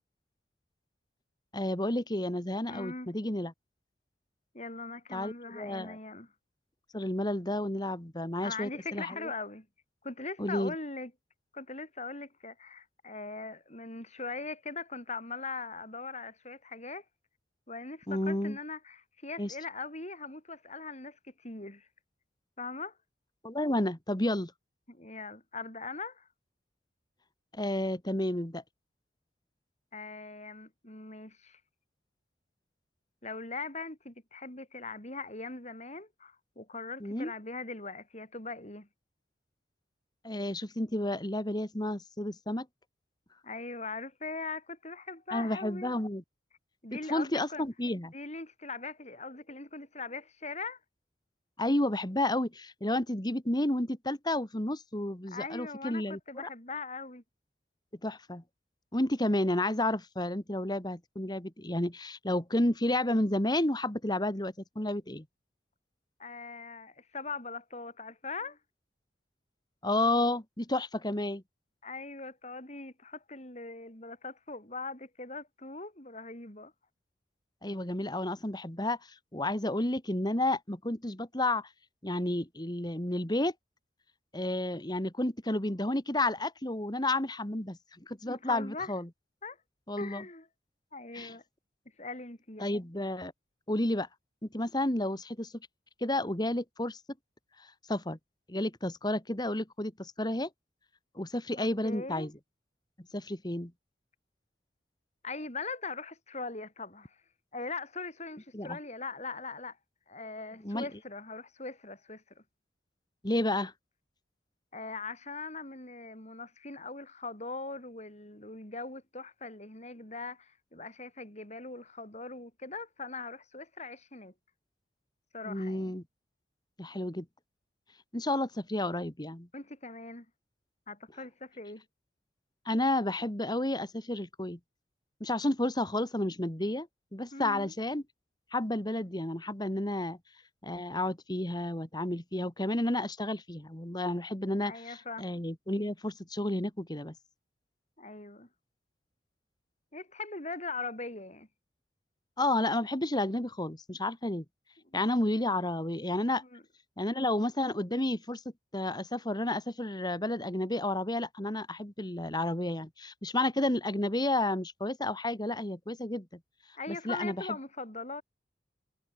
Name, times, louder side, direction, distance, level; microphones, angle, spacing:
voice 1, 1.5-3.5 5.1-6.0 6.9-9.3 10.4-10.7 18.1-18.6 19.4-19.5 23.4-24.5 27.5-28.6 37.0-37.3 40.2-42.7 45.3-46.2 46.9-48.1 51.6-56.2 58.0-58.4 58.9-65.3 69.8-71.4 77.6-79.0 79.3-81.7 82.0-83.5 84.3-89.1 89.9-90.2 91.1-91.3 92.6-93.3 93.7-94.1 94.5-95.5 96.0-97.0 97.6-98.2 98.5-100.5 101.1-102.3 103.1-103.7 108.5-108.8 110.6-110.9 113.2-113.7 125.4-126.0 126.8-127.3 128.1-129.5 132.7-134.6 135.2-138.0 138.5-140.2 140.6-147.1 152.4-154.4 154.9-156.4 157.0-158.4 158.7-166.4 166.9-167.5, left 1 dB, 25° left, 2.4 m, -31 dB
voice 2, 2.7-3.1 4.5-6.3 8.4-9.7 10.0-11.1 11.5-17.0 17.7-21.9 22.6-22.9 24.9-26.3 29.9-31.6 33.2-38.9 43.4-45.9 46.8-47.6 48.1-50.8 55.3-57.2 66.2-68.6 71.8-76.7 88.3-88.9 89.4-89.6 90.0-90.5 90.9-91.4 92.0-92.8 101.6-102.3 105.2-107.2 107.5-109.8 110.1-112.4 114.7-124.3 125.3-125.9 129.5-130.3 130.9-131.8 137.3-137.7 144.6-145.3 148.0-148.5 149.9-151.5 154.9-155.1 156.5-156.6 166.8-168.2, left 3 dB, 40° left, 7.6 m, -41 dB
head